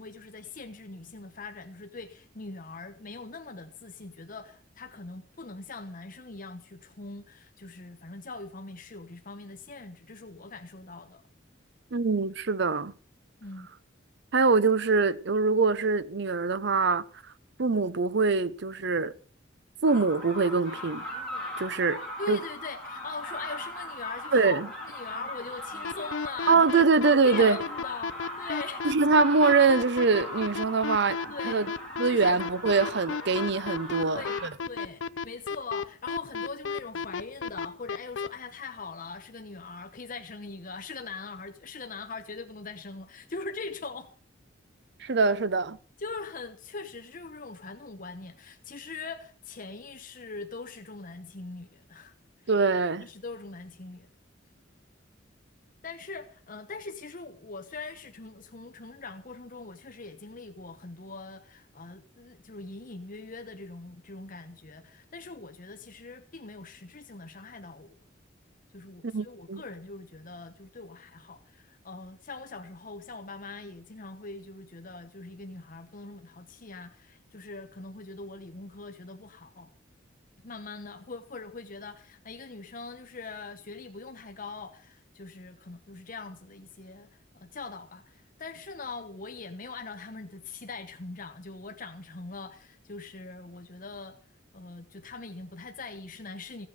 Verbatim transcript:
因为就是在限制女性的发展，就是对女儿没有那么的自信，觉得她可能不能像男生一样去冲，就是反正教育方面是有这方面的限制，这是我感受到的。嗯，是的。嗯，还有就是，如果是女儿的话，父母不会就是父母不会更拼，就是对对对，哦，说哎呦生个女儿就是对。女儿我就轻松了，哦，对对对对对，就对是他默认就是女生的话，她的对，资就是源不会很给你很多。对对，没错。然后很多就是那种怀孕的，或者哎呦说哎呀太好了，是个女儿，可以再生一个；是个男儿，是个男孩，绝对不能再生了，就是这种。是的，是的。就是很确实是就是这种传统观念，其实潜意识都是重男轻女，潜意对。识都是重男轻女。但是，呃，但是其实我虽然是成从成长过程中，我确实也经历过很多，呃，就是隐隐约约的这种这种感觉，但是我觉得其实并没有实质性的伤害到我，就是我，所以我个人就是觉得就是对我还好。呃，像我小时候，像我爸妈也经常会就是觉得就是一个女孩不能这么淘气呀、就是可能会觉得我理工科学得不好，慢慢的或或者会觉得呃一个女生就是学历不用太高，就是可能就是这样子的一些呃教导吧。但是呢，我也没有按照他们的期待成长，就我长成了就是我觉得呃就他们已经不太在意是男是女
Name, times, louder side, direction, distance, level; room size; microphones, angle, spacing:
voice 1, 0.0-11.2 13.4-13.7 22.2-26.8 27.2-28.8 31.3-31.7 32.1-32.4 34.0-44.1 46.0-52.1 52.4-52.6 53.0-54.1 55.8-68.0 68.7-79.7 80.4-94.2 94.5-96.7, left 3 dB, 45° left, 1.1 m, -42 dB
voice 2, 11.9-12.9 14.3-17.0 17.6-19.1 19.8-21.0 21.6-22.0 22.3-22.4 24.3-24.7 26.5-27.6 28.8-31.7 32.0-34.2 45.0-45.8 52.5-53.1 69.0-69.6, right 4 dB, 60° right, 0.7 m, -24 dB
sound 1, 19.8-34.5, left 1 dB, 5° left, 4.1 m, -39 dB
sound 2, 25.8-38.3, left 5 dB, 80° left, 0.6 m, -32 dB
16.0 x 8.6 x 6.5 m
head